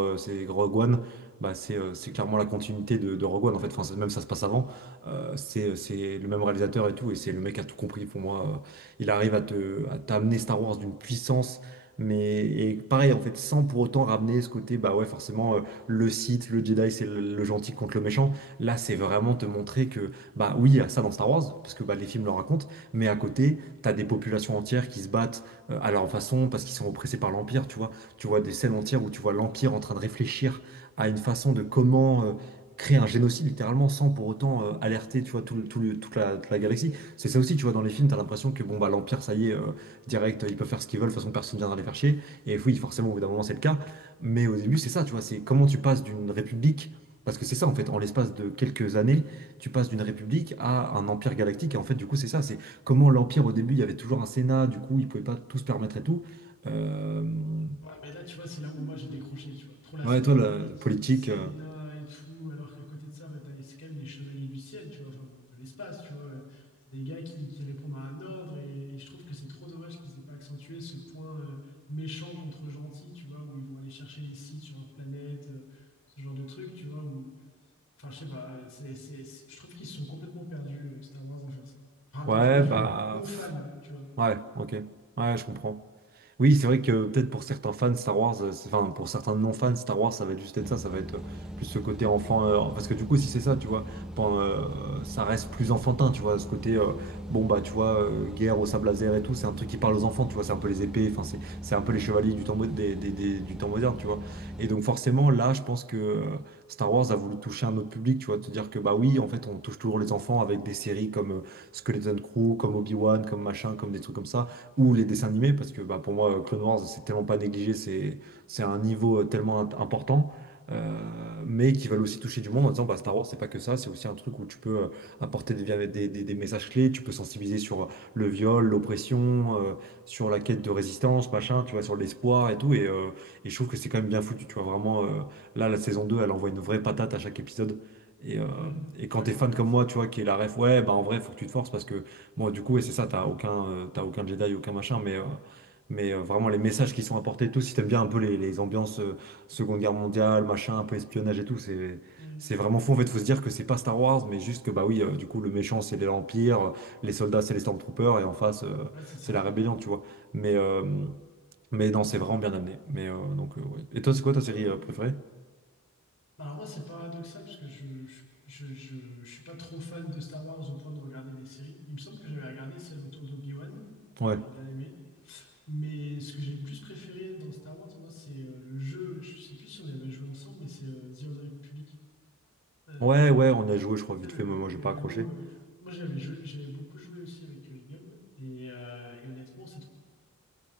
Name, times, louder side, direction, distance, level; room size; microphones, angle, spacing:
voice 1, 0.0-32.5 32.8-46.9 47.3-56.3 56.6-57.8 60.0-61.5 82.3-83.2 84.2-85.9 86.4-106.5 106.8-120.4 120.7-137.8 138.2-145.6 145.9-152.0 152.4-158.9 159.3-161.2 161.7-165.2 174.2-174.5 183.0-185.3, right 3 dB, 45° right, 0.6 m, -27 dB
voice 2, 57.8-71.6 71.9-75.8 76.2-77.3 78.0-84.1 101.7-102.1 138.5-138.8 139.1-139.6 152.2-152.5 158.9-159.5 164.4-164.8 166.4-173.9 174.4-175.0 175.2-181.8 182.9-183.2 184.2-185.5 185.8-189.9, equal, 70° left, 6.4 m, -41 dB
sound 1, 90.6-104.8, equal, 5° right, 0.6 m, -39 dB
26.0 x 22.5 x 6.4 m
head